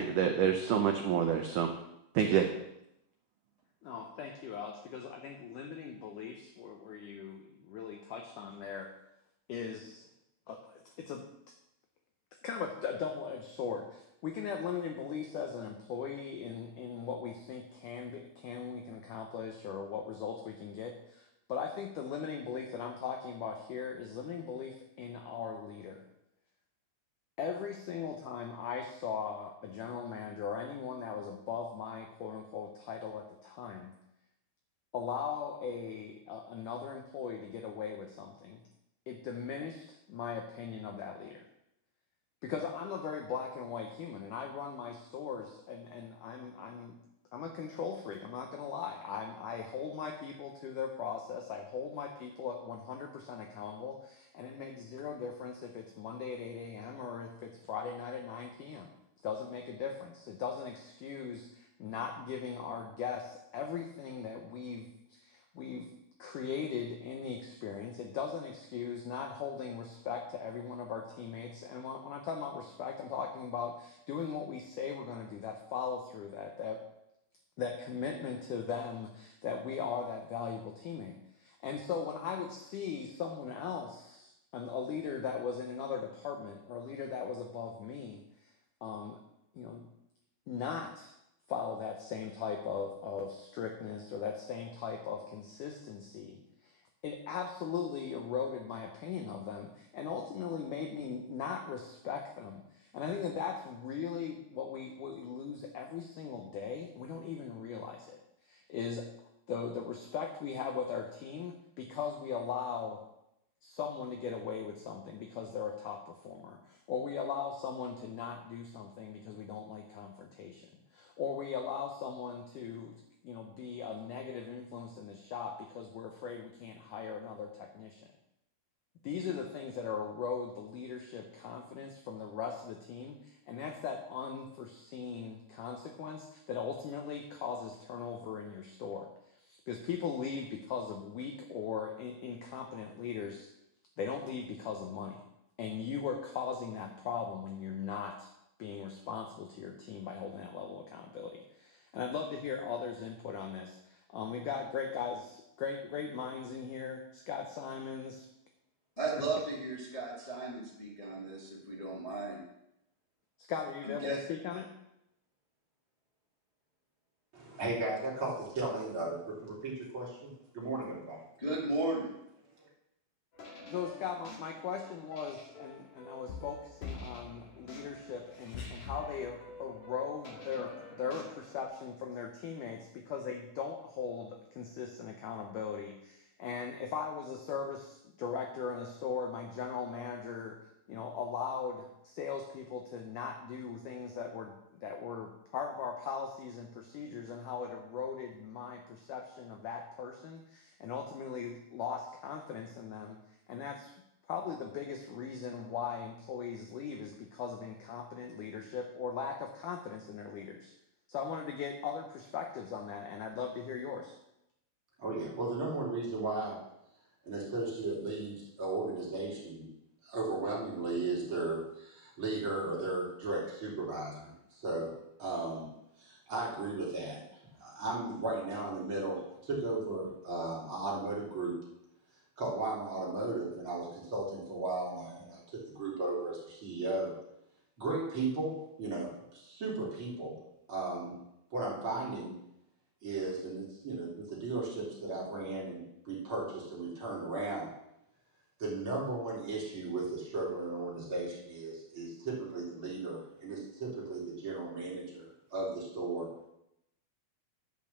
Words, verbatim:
There, there's so much more there. So thank you. No, thank you, Alex, because I think limiting beliefs, where, where you really touched on there, is a, it's a kind of a double-edged sword. We can have limiting beliefs as an employee in, in what we think can be, can we can accomplish or what results we can get. But I think the limiting belief that I'm talking about here is limiting belief in our leader. Every single time I saw a general manager or anyone that was above my quote-unquote title at the time allow a, a another employee to get away with something, it diminished my opinion of that leader. Because I'm a very black and white human, and I run my stores, and, and I'm I'm I'm a control freak. I'm not gonna lie. I'm, I hold my people to their process. I hold my people at one hundred percent accountable, and it makes zero difference if it's Monday at eight A M or if it's Friday night at nine P M It doesn't make a difference. It doesn't excuse not giving our guests everything that we've we've created in the experience. It doesn't excuse not holding respect to every one of our teammates. And when, when I'm talking about respect, I'm talking about doing what we say we're going to do, that follow through, that that that commitment to them, that we are that valuable teammate. And so when I would see someone else, a leader that was in another department or a leader that was above me, um, you know, not follow that same type of, of strictness or that same type of consistency, it absolutely eroded my opinion of them and ultimately made me not respect them. And I think that that's really what we, what we lose every single day. We don't even realize it, is the, the respect we have with our team because we allow someone to get away with something because they're a top performer, or we allow someone to not do something because we don't like confrontation, or we allow someone to, you know, be a negative influence in the shop because we're afraid we can't hire another technician. These are the things that are erode the leadership confidence from the rest of the team, and that's that unforeseen consequence that ultimately causes turnover in your store. Because people leave because of weak or in- incompetent leaders. They don't leave because of money. And you are causing that problem when you're not being responsible to your team by holding that level of accountability. And I'd love to hear others' input on this. Um, we've got great guys, great, great minds in here. Scott Simons. I'd love to hear Scott Simon speak on this, if we don't mind. Scott, are you able yes. to speak on it? Hey guys, I called to tell me, uh, repeat your question. Good morning, everybody. Good morning. So Scott, my question was, and, and I was focusing on leadership and, and how they erode their, their perception from their teammates because they don't hold consistent accountability. And if I was a service director in a store, my general manager, you know, allowed salespeople to not do things that were that were part of our policies and procedures, and how it eroded my perception of that person and ultimately lost confidence in them. And that's probably the biggest reason why employees leave, is because of incompetent leadership or lack of confidence in their leaders. So I wanted to get other perspectives on that, and I'd love to hear yours. Oh yeah, well the number one reason why an associate leaves an organization overwhelmingly is their leader or their direct supervisor. So um, I agree with that. I'm right now in the middle, took over uh, my automotive group called Wyman Automotive, and I was consulting for a while, and I, and I took the group over as C E O. Great people, you know, super people. Um, what I'm finding is, and it's, you know, with the dealerships that I've ran and repurchased and we turned around, the number one issue with the struggling organization is is typically the leader, and it's typically the general manager of the store.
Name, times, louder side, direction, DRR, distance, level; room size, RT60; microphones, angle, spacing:
voice 1, 0.0-1.7 2.1-2.5, right 8 dB, 85° right, 4 dB, 1.8 m, -28 dB
voice 2, 3.8-8.9 9.5-10.1 10.5-11.3 12.3-26.0 27.4-33.9 34.9-38.6 39.1-41.5 42.4-47.0 47.3-58.9 59.2-65.9 66.2-76.8 77.6-88.2 88.8-89.2 89.5-89.9 90.5-91.1 91.5-96.8 97.0-108.2 108.4-109.1 109.5-113.0 113.6-128.1 129.0-139.1 139.4-143.5 144.0-145.2 145.6-148.3 148.6-158.3 159.2-159.3 163.4-164.7 173.7-190.6 190.9-203.2 203.5-203.9 204.3-210.7 211.1-214.2, left 7 dB, 75° left, 3 dB, 1.9 m, -39 dB
voice 3, 159.0-162.4 163.8-164.2 171.4-172.1, right 2 dB, 25° left, -4 dB, 0.7 m, -35 dB
voice 4, 167.3-171.2 172.6-172.7 215.0-216.6 217.3-219.7 220.0-224.9 225.2-225.7 226.0-231.6 232.4-237.1 237.8-240.4 240.7-241.2 241.5-242.3 243.0-247.7 248.6-256.3, right 2 dB, 35° right, -4 dB, 2.9 m, -36 dB
sound 1, 173.3-181.7, left 4 dB, 45° left, 2.6 m, -47 dB
10.5 x 5.3 x 6.8 m, 0.82 s
omnidirectional pair, 4.6 m